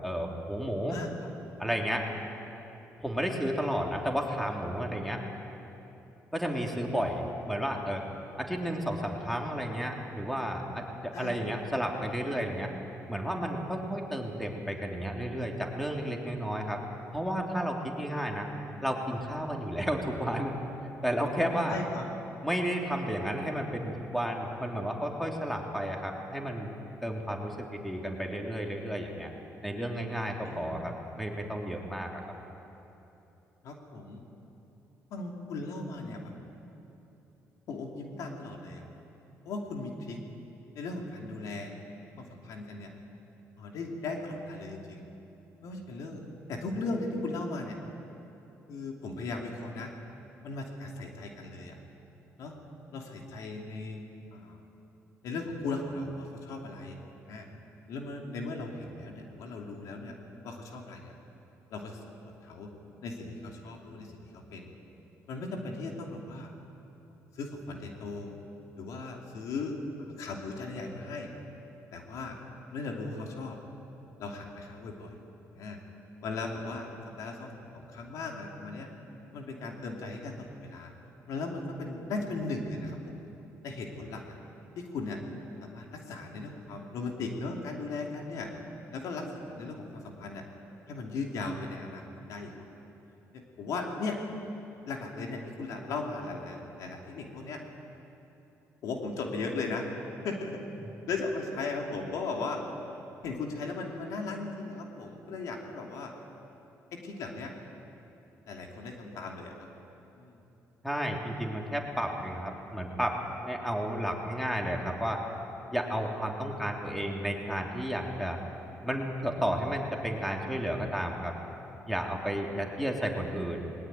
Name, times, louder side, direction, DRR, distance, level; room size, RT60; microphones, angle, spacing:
voice 1, 0.0-1.0 1.6-2.1 3.0-5.2 6.3-8.0 8.4-12.7 13.1-16.8 17.1-18.5 18.8-20.5 21.0-21.8 22.4-26.7 27.0-29.3 29.6-30.9 31.2-32.2 110.8-115.2 115.7-118.4 118.8-121.3 121.9-123.6, equal, ahead, 1 dB, 3.2 m, -32 dB
voice 2, 21.7-22.0 30.4-31.2 33.6-34.2 35.1-36.3 37.7-38.8 39.4-40.2 40.7-41.7 42.2-42.9 43.6-45.0 45.6-46.2 46.5-47.8 48.7-49.9 50.4-51.8 52.4-52.6 52.9-54.0 54.3-54.6 55.2-57.0 57.3-57.5 57.9-60.2 60.4-61.1 61.7-62.0 62.4-62.7 63.0-64.7 65.3-66.5 67.3-68.3 68.8-71.3 71.9-72.4 72.7-73.6 74.2-75.1 75.5-75.8 76.2-78.9 79.3-80.9 81.3-83.2 83.6-84.4 84.7-85.2 85.6-88.5 88.9-90.4 90.9-92.0 92.3-92.5 93.3-94.2 94.9-97.6 98.8-99.8 100.2-100.7 101.1-102.6 103.2-106.1 106.9-107.5 108.5-109.5 110.1-110.4, left 3 dB, 80° left, 1 dB, 2.8 m, -37 dB
20.5 x 19.0 x 9.4 m, 3.0 s
cardioid pair, 85°, 6 cm